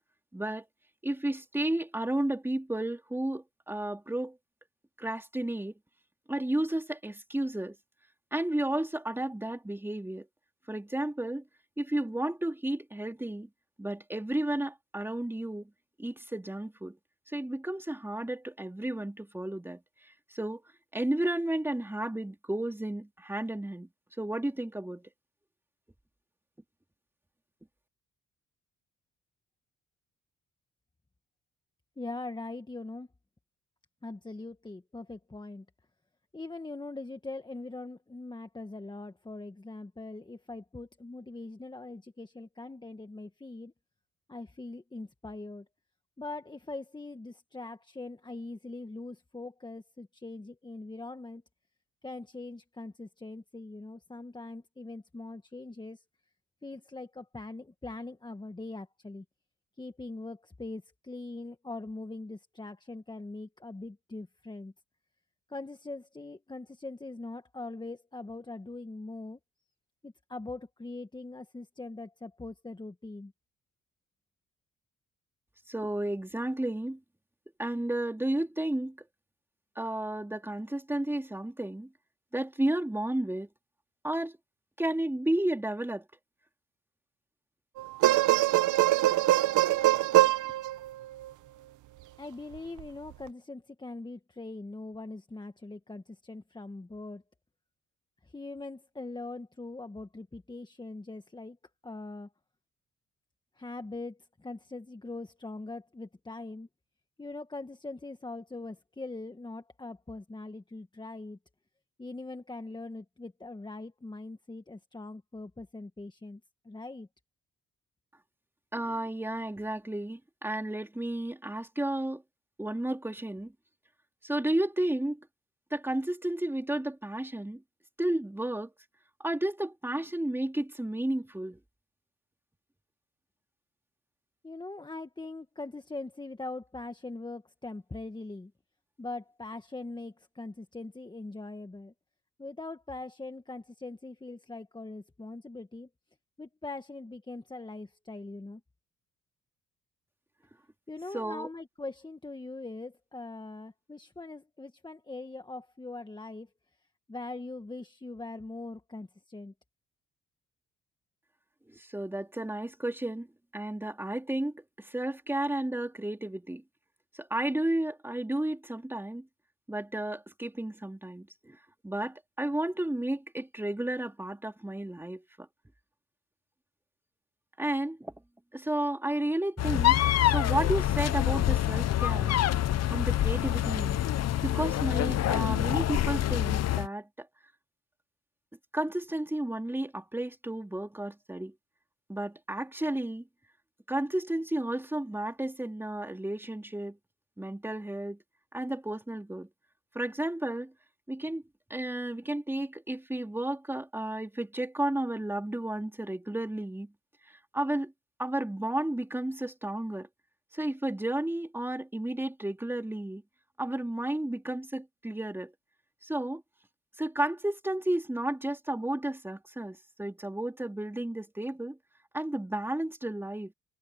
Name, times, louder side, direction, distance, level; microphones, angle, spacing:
voice 1, 0.3-0.7 1.0-4.4 5.0-5.7 6.3-7.8 8.3-10.3 10.7-11.4 11.8-13.5 13.8-15.7 16.0-17.0 17.3-20.6 20.9-23.9 24.2-25.0 75.7-77.0 77.6-79.0 79.8-81.9 82.3-83.5 84.0-84.3 84.8-86.0 118.7-122.2 122.6-123.5 124.2-125.2 125.7-127.6 128.0-128.7 129.2-131.6 151.1-151.5 161.7-163.3 163.5-166.6 167.1-169.3 169.7-171.6 171.8-175.5 177.6-178.1 178.5-182.4 182.9-184.0 184.4-187.3 188.7-191.5 192.1-193.3 193.9-197.0 197.4-198.2 198.5-199.5 199.9-200.7 201.1-201.4 201.7-206.9 207.3-207.9 208.2-210.1 210.5-213.2 213.6-215.5 216.0-216.4 217.0-221.8 222.1-223.5, right 1 dB, 5° right, 3.8 m, -32 dB
voice 2, 32.0-33.1 34.0-35.6 36.3-43.7 44.3-45.6 46.2-51.4 52.0-56.0 56.6-59.2 59.8-64.7 65.5-69.4 70.0-73.3 92.2-97.2 98.2-101.6 101.8-102.3 103.6-106.7 107.2-111.4 112.0-116.4 116.6-117.1 134.4-138.5 139.0-141.9 142.4-145.9 146.4-148.6 150.9-156.5 157.1-159.5, left 2 dB, 15° left, 1.5 m, -42 dB
sound 1, 87.8-91.3 92.8-92.9, right 15 dB, 80° right, 0.8 m, -23 dB
sound 2, 179.6-186.9, left 13 dB, 55° left, 0.7 m, -26 dB
cardioid pair, 90°, 30 cm